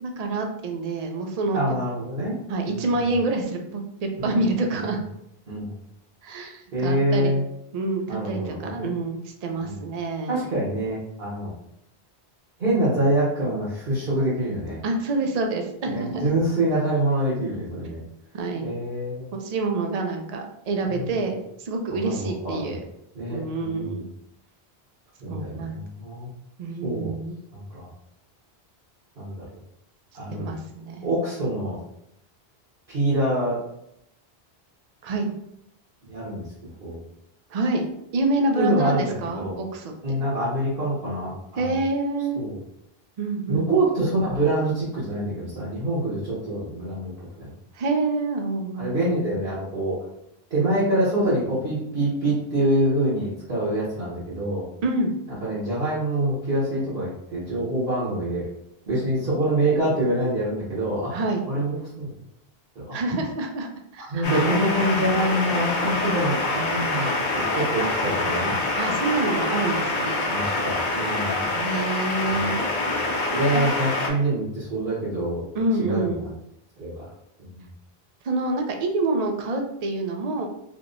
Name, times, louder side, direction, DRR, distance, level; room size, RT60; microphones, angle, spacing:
voice 1, 0.0-1.8 2.5-5.0 6.2-7.3 7.7-10.4 14.8-16.3 18.3-18.7 19.3-22.8 23.3-24.0 25.3-25.8 26.6-27.4 30.3-31.1 35.0-35.3 37.5-37.9 38.1-40.2 41.6-42.4 43.2-43.7 47.7-49.1 54.8-55.1 61.1-61.4 62.9-63.7 63.9-64.6 68.8-70.3 71.5-72.6 73.5-73.7 75.6-76.2 78.2-80.5, right 2 dB, 50° right, 3 dB, 0.5 m, -27 dB
voice 2, 1.5-2.4 2.6-2.9 4.2-4.4 4.7-5.0 5.5-5.8 6.7-7.4 8.1-8.9 9.6-9.8 10.3-11.5 12.6-14.8 15.9-18.0 18.6-19.3 20.9-21.1 22.0-22.8 23.1-24.1 25.2-26.3 26.8-27.1 27.5-27.9 29.2-29.5 30.1-30.5 31.0-31.8 32.9-33.6 36.1-37.0 38.5-39.6 40.0-41.8 42.4-42.6 43.5-47.5 48.8-50.0 50.5-54.7 55.4-58.5 58.9-61.1 61.5-62.1 62.7-63.0 64.0-68.5 70.3-71.5 72.3-72.7 73.3-75.5 75.8-76.3 76.8-77.0 77.4-77.7, right 1 dB, 65° right, -10 dB, 1.4 m, -26 dB
sound 1, 64.2-74.1, left 2 dB, 55° left, 0.7 m, -25 dB
3.5 x 2.8 x 2.5 m, 0.78 s
omnidirectional pair, 1.0 m